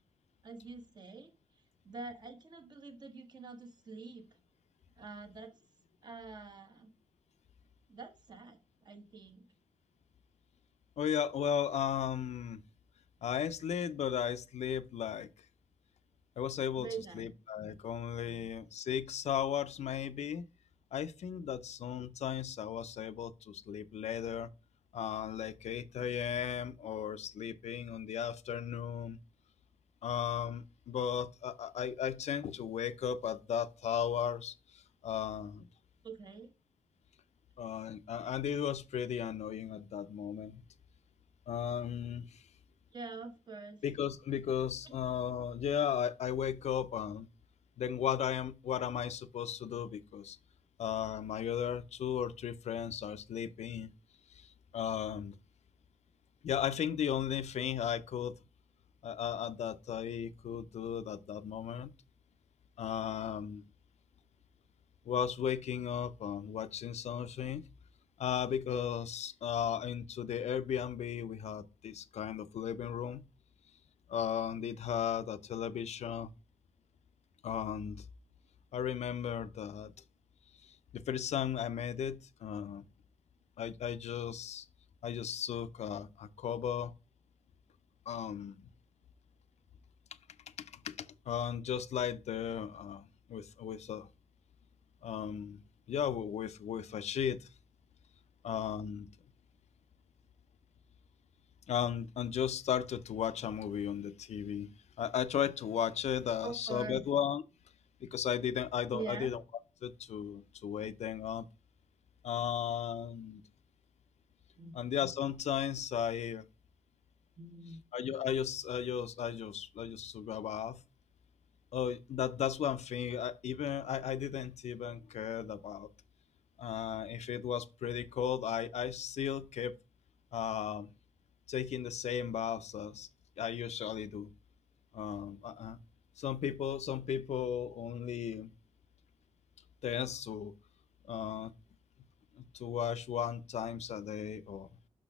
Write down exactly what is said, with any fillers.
as you say, that I cannot believe that you cannot sleep. Uh, that's uh, that's sad, I think. Oh yeah, well, um, I sleep, but I sleep like I was able to Very sleep nice. like only six hours, maybe. I think that sometimes I was able to sleep later, uh, like eight a m or sleeping on the afternoon. Um, but I, I, I tend to wake up at that hours, uh, Okay. uh, and it was pretty annoying at that moment. Um, Yeah, of course. because because uh, yeah, I, I wake up and then what I am what am I supposed to do? Because uh, my other two or three friends are sleeping. Um, yeah, I think the only thing I could uh, uh, that I could do at that moment um, was waking up and watching something. Uh, because uh, into the Airbnb we had this kind of living room, and it had a television. And I remember that the first time I made it, uh, I, I just I just took a, a cover, um, and just like there uh, with with a um, yeah with with a sheet, and and and just started to watch a movie on the T V. I, I tried to watch it, a Of Soviet course. one, because I didn't I don't I Yeah. didn't want it to to wake them up. And and yeah, sometimes I I, ju- I just I just I just I just took a bath. Oh, that that's one thing. I, even I, I didn't even care about uh, if it was pretty cold. I I still kept um, taking the same baths as I usually do. Um, uh-uh. Some people some people only tends to uh, to wash one times a day, or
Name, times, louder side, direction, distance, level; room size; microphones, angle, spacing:
voice 1, 0.4-1.3 1.8-4.3 5.0-5.5 6.0-6.9 7.9-9.4 16.8-17.3 36.0-36.5 42.9-43.8 106.4-107.0 108.9-109.3 114.6-114.8 117.4-117.8, right 4 dB, 40° right, 1.2 m, -45 dB
voice 2, 11.0-12.6 13.2-15.3 16.4-16.9 17.2-20.4 20.9-24.5 24.9-29.2 30.0-35.6 37.6-40.6 41.5-42.4 43.8-47.3 47.8-50.4 50.8-53.9 54.3-55.3 56.4-58.3 59.0-61.9 62.8-63.6 65.1-67.6 68.2-73.2 74.1-76.3 77.4-78.1 78.7-79.9 80.6-82.9 83.6-84.7 85.0-86.9 88.1-88.6 90.6-94.1 95.0-95.6 95.9-97.5 98.4-99.1 101.7-104.7 105.0-107.4 108.0-109.4 109.8-111.5 112.2-113.4 114.7-116.4 117.9-120.8 121.7-125.9 126.6-129.7 130.3-130.9 131.5-133.1 133.4-134.3 134.9-135.8 136.2-138.5 139.8-140.5 141.1-141.5 142.4-144.7, left 9 dB, 75° left, 0.5 m, -36 dB
6.2 x 4.1 x 5.8 m
wide cardioid pair, 155°, 12 cm